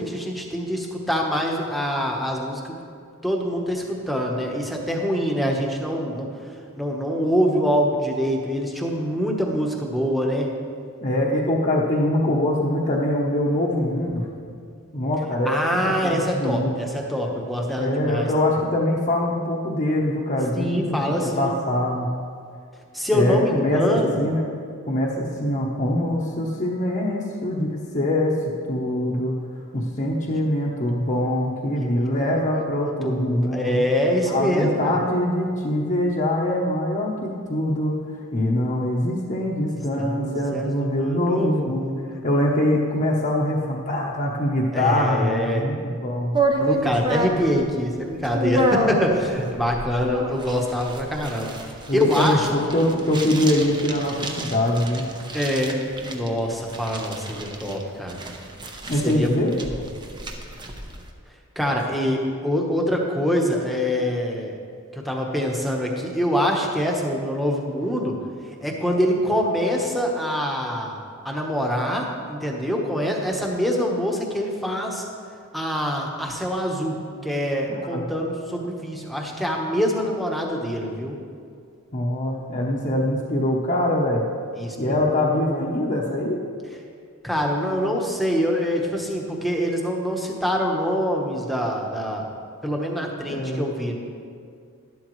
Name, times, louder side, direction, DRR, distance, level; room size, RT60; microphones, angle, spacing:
voice 1, 0.0-2.7 3.2-10.5 15.4-18.6 20.5-21.5 22.9-24.2 31.8-35.0 40.0-42.2 44.7-45.6 46.6-52.5 55.3-58.2 59.0-59.8 61.6-64.5 64.9-68.2 68.6-71.0 71.2-75.0 75.5-77.0 77.2-81.1 84.6-85.3 87.2-92.3 92.6-94.0, equal, ahead, 0 dB, 1.1 m, -25 dB
voice 2, 11.0-14.3 14.9-16.7 17.8-22.1 23.1-24.4 24.9-28.3 28.7-29.4 29.7-33.9 34.3-38.0 38.3-41.9 42.2-46.3 46.9-47.0 49.2-49.3 51.9-55.0 58.9-59.5 77.7-78.0 81.9-84.3 84.8-86.4 93.3-93.7, left 1 dB, 35° left, -6 dB, 0.9 m, -23 dB
Sound Walk - Rocks, 46.3-61.1, right 1 dB, 20° right, 0.7 m, -29 dB
12.0 x 11.5 x 3.2 m, 2.2 s
head